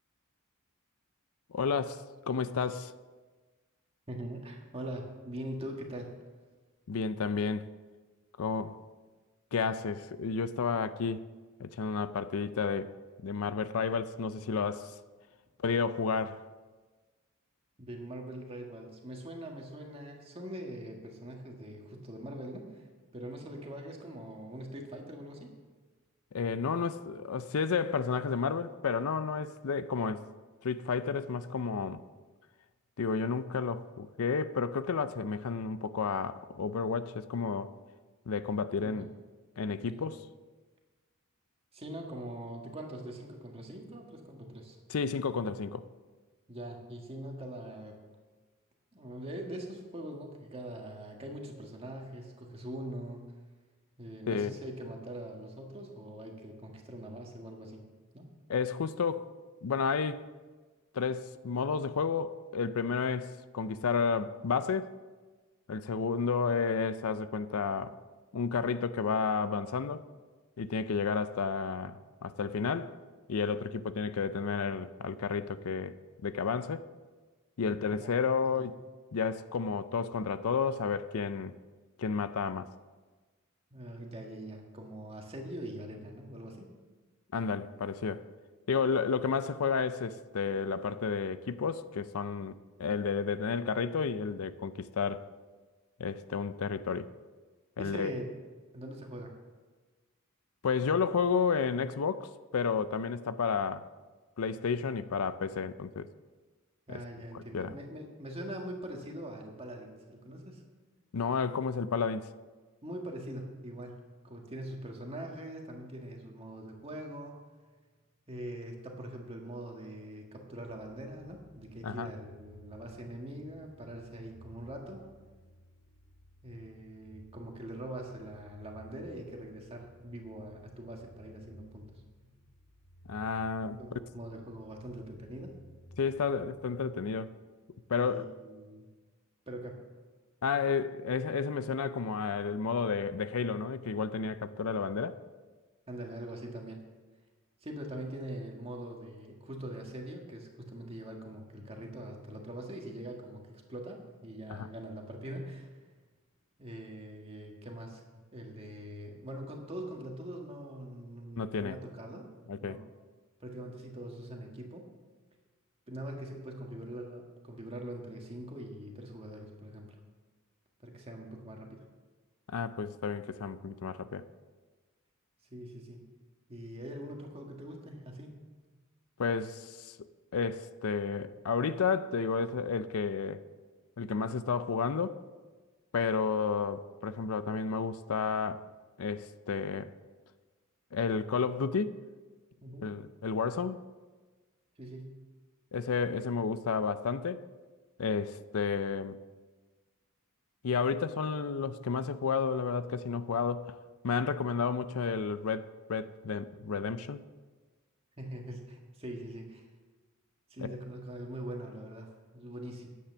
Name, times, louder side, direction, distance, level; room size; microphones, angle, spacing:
voice 1, 1.5-2.9 6.9-7.7 8.4-8.8 9.5-11.3 11.6-12.9 13.2-15.0 15.6-16.5 26.3-30.2 30.6-32.0 33.0-37.7 38.3-39.1 39.6-40.2 44.9-45.9 54.3-54.5 58.5-59.3 59.6-60.2 60.9-64.9 65.7-67.9 68.3-70.0 70.6-72.9 73.3-75.9 76.2-76.8 77.6-78.8 79.1-81.5 82.0-82.7 87.3-88.3 88.7-92.5 92.8-95.3 96.0-97.1 97.8-98.1 100.6-103.9 104.4-106.1 106.9-107.0 107.3-107.7 111.1-112.3 121.8-122.1 133.1-133.8 136.0-137.3 137.9-138.2 140.4-145.2 154.5-154.7 161.4-161.8 162.5-162.8 172.5-174.3 179.2-183.4 184.0-185.2 185.9-188.7 189.0-189.9 190.9-192.0 192.8-193.8 195.7-197.4 198.0-199.2 200.6-203.7 204.0-207.2 210.6-210.7, left 5 dB, 75° left, 0.5 m, -31 dB
voice 2, 4.1-6.1 17.8-22.9 23.1-25.6 38.8-39.1 39.8-40.2 41.7-44.8 46.5-48.0 48.9-53.3 54.0-57.8 58.1-58.3 77.7-78.6 83.7-86.7 97.8-98.3 98.7-99.3 106.9-110.6 112.8-114.0 114.2-117.4 118.3-125.1 126.4-132.0 133.8-135.6 137.9-138.8 139.5-139.8 145.9-146.8 147.6-155.8 156.6-162.3 162.6-162.8 163.4-164.9 165.9-170.0 170.8-171.8 175.5-176.0 176.5-178.4 192.6-192.9 194.8-195.2 208.2-209.6 210.5-212.9, right 1 dB, 25° right, 1.6 m, -43 dB
sound 1, 120.6-137.5, equal, 55° left, 2.5 m, -58 dB
10.0 x 8.5 x 7.0 m
head